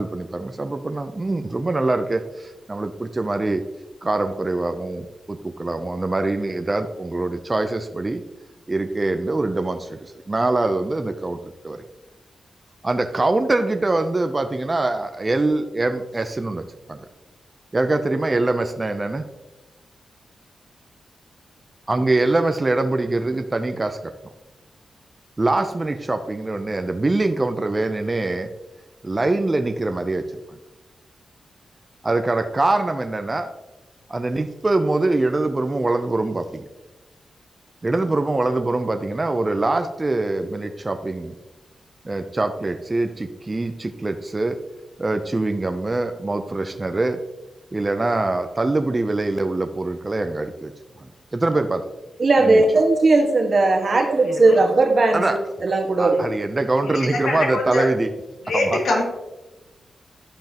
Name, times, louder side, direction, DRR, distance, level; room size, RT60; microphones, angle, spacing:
voice 1, 0.0-3.6 4.0-8.2 8.7-11.8 12.8-16.6 16.9-17.0 17.7-19.2 21.9-24.1 25.4-28.5 29.0-30.6 32.0-33.5 34.1-36.7 37.8-41.3 42.0-44.6 45.0-47.2 47.7-50.7 51.0-51.8 52.4-52.6 55.1-55.4 56.0-58.1 58.5-58.8, right 2 dB, 25° right, 7 dB, 0.6 m, -23 dB
voice 2, 52.2-55.2 55.6-56.1, right 2 dB, 50° right, 1 dB, 1.6 m, -17 dB
voice 3, 53.9-54.4 56.1-56.3 56.9-57.9 58.4-59.0, left 2 dB, 90° left, 0 dB, 1.6 m, -24 dB
11.5 x 5.2 x 2.9 m, 1.0 s
cardioid pair, 85°, 0 cm